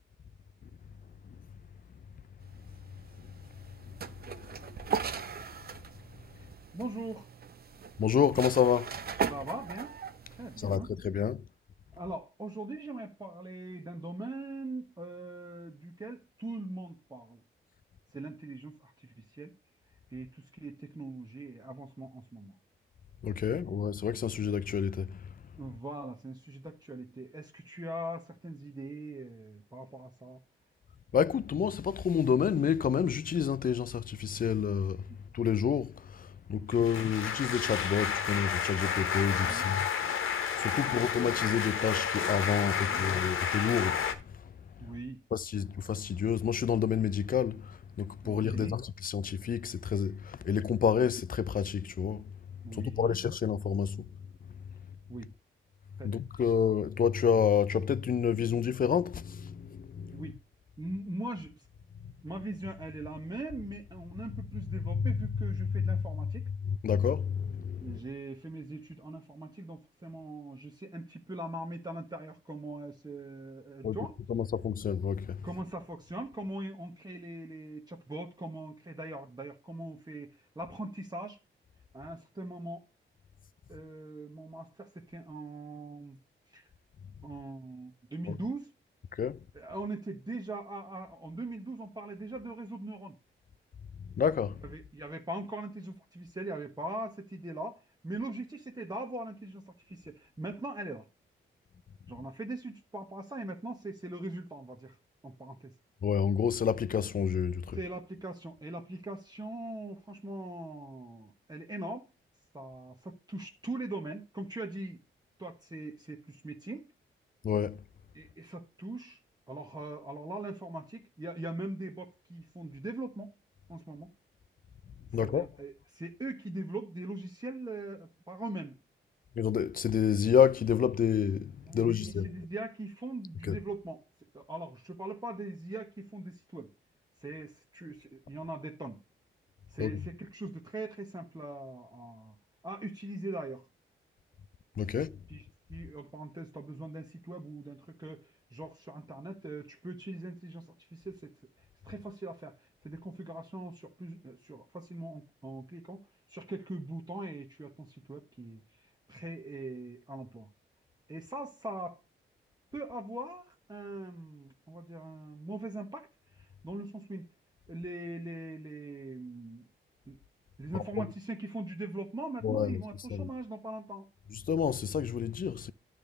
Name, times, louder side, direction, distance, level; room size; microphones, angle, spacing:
sound 1, 2.5-10.8, right 6 dB, 50° right, 0.6 m, -39 dB
voice 1, 6.7-7.3 9.3-9.9 10.3-10.9 12.0-17.4 18.1-19.5 20.1-22.6 25.6-30.4 35.1-35.2 36.8-36.9 39.4-39.6 40.8-41.0 42.8-43.0 44.8-45.2 48.2-48.7 52.6-53.2 55.1-55.3 56.0-56.2 60.1-60.3 60.8-61.5 62.2-66.4 67.8-74.1 75.4-81.4 81.9-82.8 83.7-86.2 86.5-86.6 87.2-88.7 89.5-93.1 94.6-101.1 102.1-105.0 105.2-105.7 107.7-112.1 112.5-115.0 115.4-116.9 118.1-119.2 119.5-123.3 123.7-124.1 125.2-128.8 131.6-134.0 134.3-136.7 137.2-139.0 139.7-142.4 142.6-143.7 145.3-145.4 145.7-148.2 148.5-151.3 151.8-152.5 152.8-156.0 156.3-158.6 159.1-160.5 161.1-162.0 162.7-166.1 166.6-167.2 167.7-169.6 170.1-170.2 170.6-174.1, right 2 dB, 20° right, 1.1 m, -41 dB
voice 2, 8.0-9.0 10.6-11.5 23.2-25.3 31.1-35.1 35.3-39.9 40.2-44.9 45.3-52.3 52.7-54.1 56.0-60.3 64.9-65.2 65.6-66.0 66.6-68.0 73.8-74.0 74.3-75.5 88.3-88.4 89.1-89.4 94.1-94.7 106.0-107.8 117.4-117.8 125.1-125.5 129.4-132.3 133.4-133.6 139.8-140.1 144.8-145.1 170.7-171.1 172.4-172.8 173.1-173.3 174.3-175.7, left 7 dB, 45° left, 0.4 m, -29 dB
sound 2, 36.7-44.1, left 8 dB, 85° left, 1.0 m, -31 dB
10.0 x 3.4 x 6.7 m
cardioid pair, 65°, 21 cm